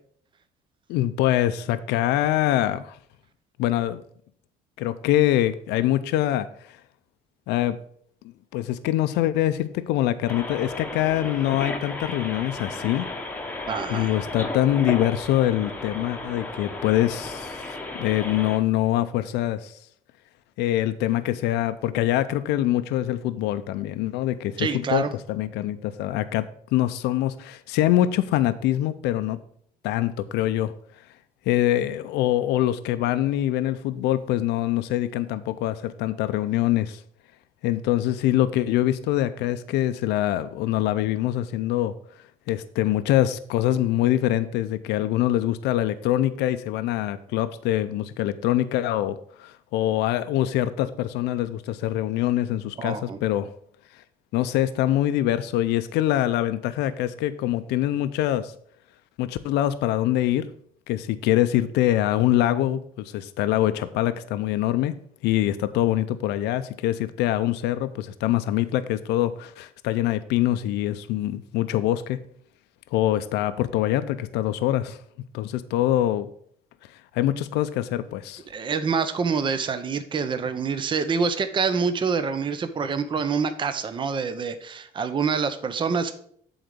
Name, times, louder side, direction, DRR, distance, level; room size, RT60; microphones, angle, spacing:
voice 1, 0.9-3.0 3.6-4.0 4.8-6.8 7.5-7.8 8.5-13.1 13.9-17.6 17.9-19.8 20.6-29.4 29.8-30.7 31.5-37.0 37.6-42.0 42.5-53.5 54.3-58.5 59.2-60.5 60.9-64.9 65.2-72.2 72.9-75.0 75.3-76.3 77.1-78.4, left 13 dB, 85° left, 12 dB, 0.5 m, -24 dB
sound 1, 10.3-18.6, left 2 dB, 10° left, 1.0 m, -34 dB
voice 2, 13.7-14.1 24.6-25.1 52.8-53.2 78.5-86.1, right 5 dB, 30° right, 10 dB, 0.7 m, -26 dB
7.9 x 3.9 x 6.6 m, 0.63 s
cardioid pair, 110°, 17 cm